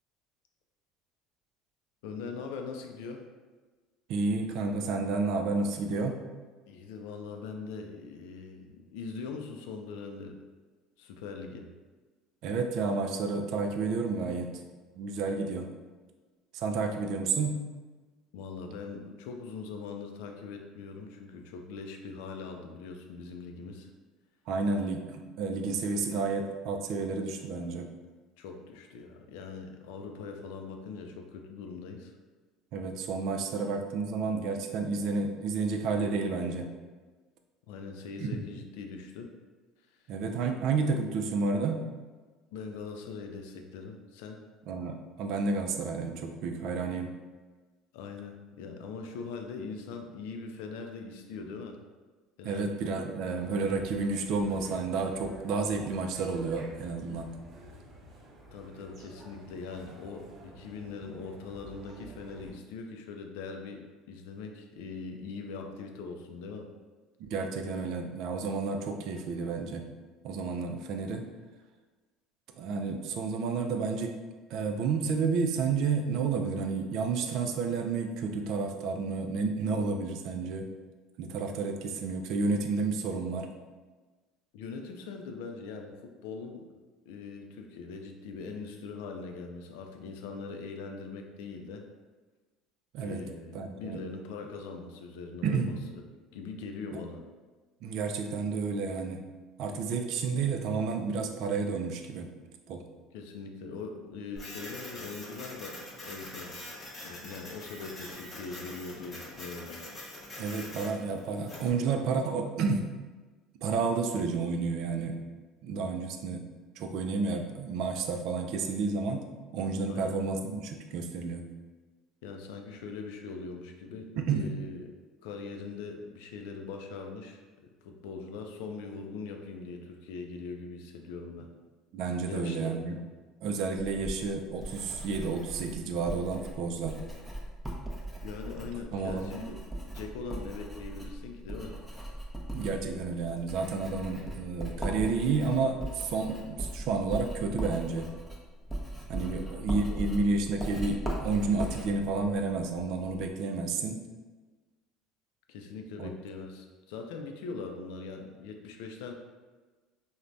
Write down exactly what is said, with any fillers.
Önder, ne haber, nasıl gidiyor? İyi kanka, senden ne haber, nasıl gidiyor? İyidir vallahi, ben de eee, izliyor musun son dönemde Süper Lig'i? Evet ya, maçları takip ediyorum gayet. Güzel gidiyor. Sen takip ediyor musun? Vallahi ben çok uzun zamandır takip etmiyorum çünkü çok leş bir hal aldı, biliyorsun bizim ligimiz. Aynen, lig, e, ligin seviyesi gayet alt seviyelere düştü bence. Çok düştü ya. Yani Avrupa'ya falan bakınca çok kötü durumdayız. Evet, son maçlara baktığımız zaman gerçekten izlene, izlenecek halde değil bence. Aynen, seyir zevki ciddi düştü. Evet, hangi, hangi takım tutuyorsun bu arada? Ben Galatasaray'ı desteklerim. Sen? Aa, ben de Galatasaraylıyım. Çok büyük hayranıyım. Aynen. Ya ama şu halde insan iyi bir Fener de istiyor, değil mi? Yani Evet, biraz e, böyle rakibin güçlü olması hani daha çok daha zevkli maçlar oluyor en azından. tabii tabii, kesinlikle. Yani o iki binlerin ortalarındaki Fener'i istiyor ki şöyle derbi izlemek e, iyi bir aktivite olsun, değil mi? Gerçekten öyle. Ya, o zamanlar çok keyifliydi bence. O zamanların Fener'i. Yani son zamanlarda bence e, bunun sebebi sence ne olabilir? Hani yanlış transferler mi, kötü taraftar mı? Ne, ne olabilir sence? Hani taraftar etkisi mi, yoksa yönetimde mi sorun var? Yönetimseldir bence. Yani futbolun e, Türkiye'de ciddi bir endüstri haline gelmesi. Artık insanları eğlendirmek değil de Evet, e, bence de. birilerinin para kazanması üzerine olması gibi geliyor bana. Gerçekten de öyle yani. Artık zevk için değil de tamamen biraz paraya dönmüş gibi futbol. Kesinlikle. O e, şeyler de, oyuncular da o yüzden, e, yani o sebeple Türkiye'ye geliyor diye düşünüyorum ben. Evet, para ya para. Oyuncular para para aldığı sürece oynuyor yani. Daha öncesinde çok oynayamıyor. Maaşlar falan kesildiği zaman oyuncuların Aynen. performansı düşük gösteriliyor. Yani sanki şöyle bir şey oluyormuş gibi, eee, kariyerinde bir şeyleri başarmış futbolcular son bir vurgun yapayım diye Türkiye'ye geliyor gibi hissediyorum ben. Bence de öyle Yaşlı. yani. Özellikle yaşı otuz yedi otuz sekiz civarı olan futbolcular. Yani aynen. Tam Yani olarak şimdi Ceko'dan ne bekleyebilirsin ki, değil mi? gerçekten öyle yani. Zaten adamın e, kariyeri iyi ama son şu an olarak kötü bence. Hani bir yirmi bir yaşındaki bir oyuncunun atikliğini falan veremez. Ondan onu bekleyemezsin. Kesinlikle O- bekleyemez. Zaten bitiyorlar bunlar yani, yetmiş beşten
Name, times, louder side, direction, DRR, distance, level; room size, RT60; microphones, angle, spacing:
voice 1, 2.0-3.3 6.7-10.4 11.0-11.7 18.3-23.9 28.4-32.1 37.7-39.3 42.5-44.4 47.9-51.8 52.4-52.7 58.5-66.7 84.5-86.7 87.1-91.9 93.0-96.0 96.3-97.2 103.1-106.5 107.0-109.8 119.9-120.2 122.2-124.9 125.2-131.5 132.3-132.8 138.2-139.6 139.9-141.8 149.5-149.7 155.5-159.1, left 4 dB, 80° left, 4 dB, 0.3 m, -41 dB
voice 2, 4.1-6.2 12.4-14.5 15.0-15.7 16.5-17.6 24.5-27.9 32.7-36.7 38.2-38.3 40.1-41.9 44.7-47.1 52.4-57.3 67.2-69.9 70.2-71.2 72.6-74.1 74.5-80.7 81.2-83.5 92.9-93.2 93.5-94.0 95.4-95.7 96.9-97.0 97.8-99.2 99.6-102.3 102.7-102.8 110.4-112.9 113.6-115.2 115.6-116.5 116.8-119.2 119.5-121.4 124.2-124.5 131.9-133.0 133.4-137.0 138.9-139.3 142.5-148.1 149.1-154.0 156.0-156.1, right 4 dB, 65° right, 5 dB, 0.3 m, -31 dB
sound 1, 53.4-62.5, right 1 dB, 35° right, 0.8 m, -50 dB
Printer, 104.4-111.7, left 1 dB, 30° left, 1.0 m, -44 dB
Writing, 133.8-153.3, right 1 dB, 5° right, 0.6 m, -39 dB
3.2 x 2.1 x 2.5 m, 1.3 s
supercardioid pair, 95°, 0 cm